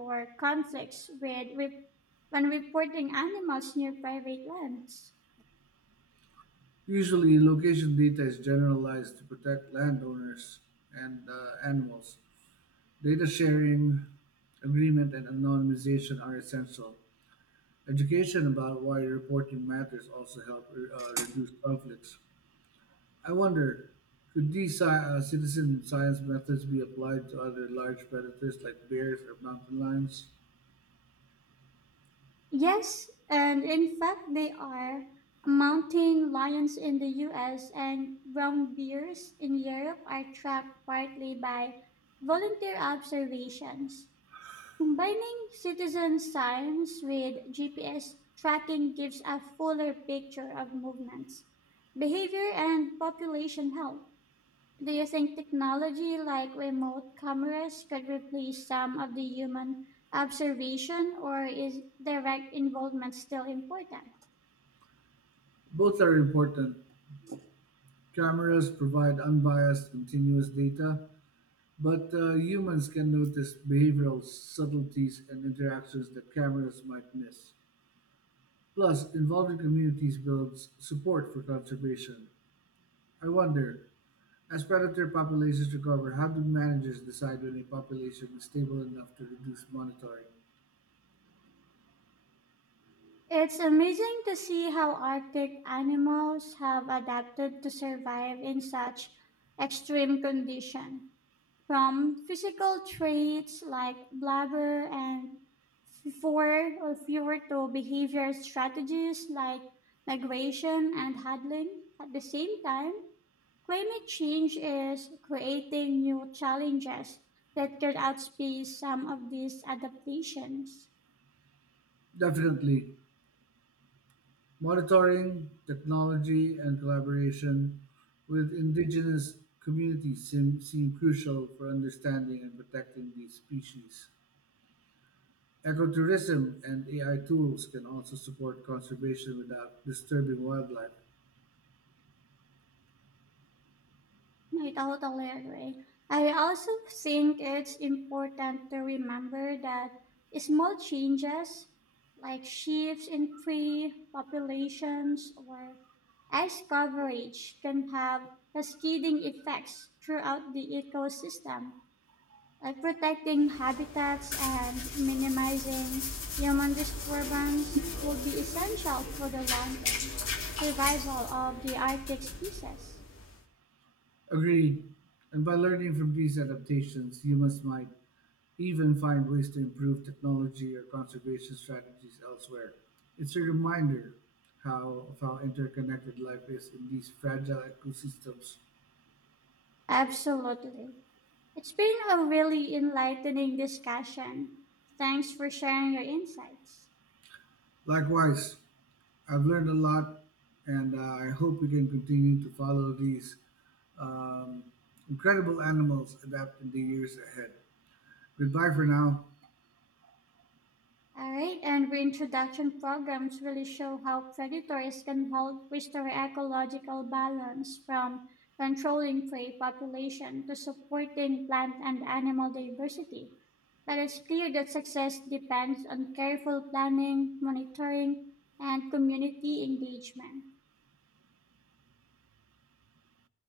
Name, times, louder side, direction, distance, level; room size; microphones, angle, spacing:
voice 1, 0.0-1.7 2.3-5.0 21.0-21.3 32.5-35.0 35.4-41.7 42.2-44.0 44.8-48.1 48.4-51.4 51.9-54.0 54.8-59.8 60.1-64.0 67.2-67.4 93.3-99.1 99.6-101.0 101.7-105.4 106.0-109.6 110.1-113.0 113.7-117.1 117.6-120.7 144.5-145.7 146.1-149.9 150.3-151.6 152.2-155.8 156.3-158.3 158.5-161.7 162.6-166.0 166.4-167.8 168.0-170.1 170.6-172.9 189.9-190.9 191.6-194.5 195.0-196.6 211.1-218.2 218.6-223.3 223.9-228.2 228.6-230.4, right 1 dB, 15° right, 1.5 m, -32 dB
voice 2, 6.9-10.6 10.9-12.1 13.0-14.1 14.6-16.9 17.9-22.2 23.2-23.8 24.3-30.3 44.3-44.8 65.7-66.8 67.1-67.4 68.1-71.0 71.8-77.3 78.8-82.3 83.2-83.8 84.5-90.3 93.0-93.2 122.1-122.9 124.6-127.9 128.3-129.3 129.6-134.1 135.6-140.9 174.3-174.9 175.3-177.9 178.6-182.7 183.2-184.1 184.6-188.5 197.9-198.6 199.3-200.1 200.7-203.3 204.0-204.6 205.1-207.5 208.4-209.2, right 3 dB, 85° right, 1.0 m, -30 dB
sound 1, 163.4-173.4, left 4 dB, 60° left, 2.4 m, -37 dB
21.0 x 17.5 x 4.0 m
head